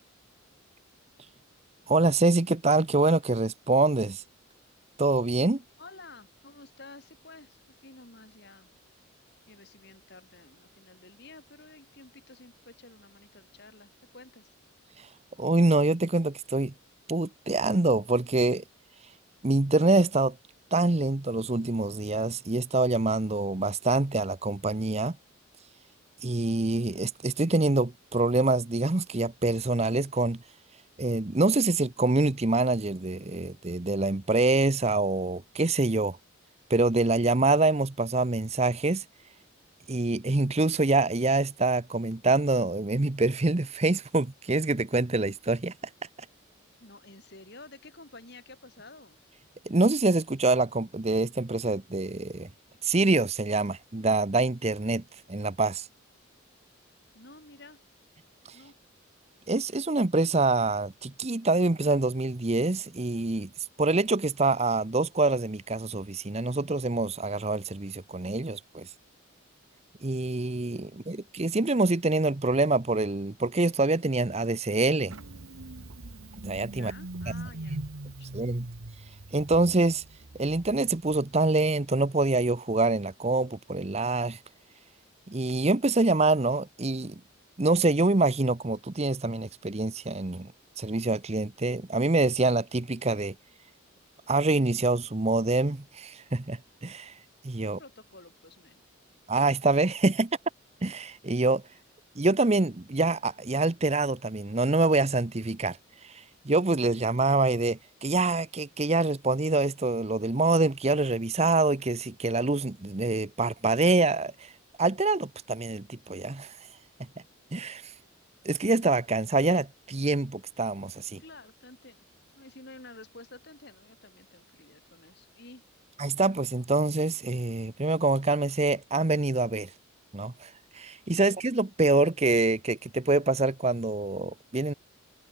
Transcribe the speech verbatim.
Hola Ceci, ¿qué tal? Qué bueno que respondes. ¿Todo bien? Hola, ¿cómo estás? Sí, pues, aquí nomás ya iba si bien tarde al final del día, pero hay tiempito siempre para echarle una manita de charla. ¿Qué cuentas? Uy, no, yo te cuento que estoy puteando porque mi internet ha estado tan lento los últimos días y he estado llamando bastante a la compañía y est- estoy teniendo problemas, digamos que ya personales con, eh, no sé si es el community manager de, de de la empresa o qué sé yo, pero de la llamada hemos pasado a mensajes. Y, e incluso ya, ya está comentando en mi perfil de Facebook. ¿Quieres que te cuente la historia? No, ¿en serio? ¿De qué compañía? ¿Qué ha pasado? No sé si has escuchado de, la, comp- de esta empresa de, de Sirius, se llama, da, da internet en La Paz. No, mira, no. Es, es una empresa chiquita, debe empezar en dos mil diez y s- por el hecho que está a dos cuadras de mi casa, su oficina, nosotros hemos agarrado el servicio con ellos, pues. Y eh, que siempre hemos ido teniendo el problema por el, porque ellos todavía tenían A D S L. O sea, ya te ¿Ya? imaginas. Ah, ya. Sí. Entonces, el internet se puso tan lento, no podía yo jugar en la compu por el lag. Y yo empecé a llamar, ¿no? Y no sé, yo me imagino, como tú tienes también experiencia en servicio al cliente, a mí me decían la típica de, ha reiniciado su módem. Y Un yo, protocolo, pues, men. ah, esta vez. Y yo, yo también, ya, ah, ya alterado también, no, no me voy a santificar. Yo pues les llamaba y de que ya, que, que ya ha respondido a esto, lo del módem, que ya lo he revisado y que sí, que la luz eh, parpadea. Alterando pues también el tipo ya. Es que ya estaba cansado, ya era tiempo que estábamos así. Claro, te entiendo. No, y si no hay una respuesta, te entiendo. Yo también tengo que lidiar con eso. Y, Ahí está, pues entonces, eh, primero como cálmese, han venido a ver, ¿no? ¿Y sabes qué es lo peor que, que, que te puede pasar cuando vienen?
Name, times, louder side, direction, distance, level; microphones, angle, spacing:
voice 1, 1.9-4.2 5.0-5.6 15.0-15.1 15.4-16.7 17.1-18.6 19.4-20.4 20.7-25.2 26.2-30.4 31.0-36.2 36.7-39.0 39.9-45.7 49.7-52.5 52.8-55.0 55.3-55.9 58.5-58.6 59.5-63.5 63.8-68.9 70.0-75.2 76.4-76.9 77.7-77.8 78.3-78.7 79.3-80.0 80.4-84.4 85.3-87.2 87.6-90.5 90.8-93.3 94.3-97.1 97.4-97.8 99.3-100.3 100.8-101.6 102.2-105.8 106.0-114.5 114.8-116.6 117.5-117.9 118.4-121.2 126.0-129.7 130.1-134.7, right 2 dB, 30° right, 0.8 m, -25 dB
voice 2, 5.8-8.7 9.5-14.5 46.8-49.2 57.1-57.8 58.5-58.8 70.8-71.2 76.6-77.8 78.2-78.3 97.6-98.8 121.2-122.0 122.4-125.6, left 2 dB, 50° left, 4.4 m, -51 dB
Engine starting, 75.1-81.6, right 2 dB, 85° right, 1.6 m, -42 dB
head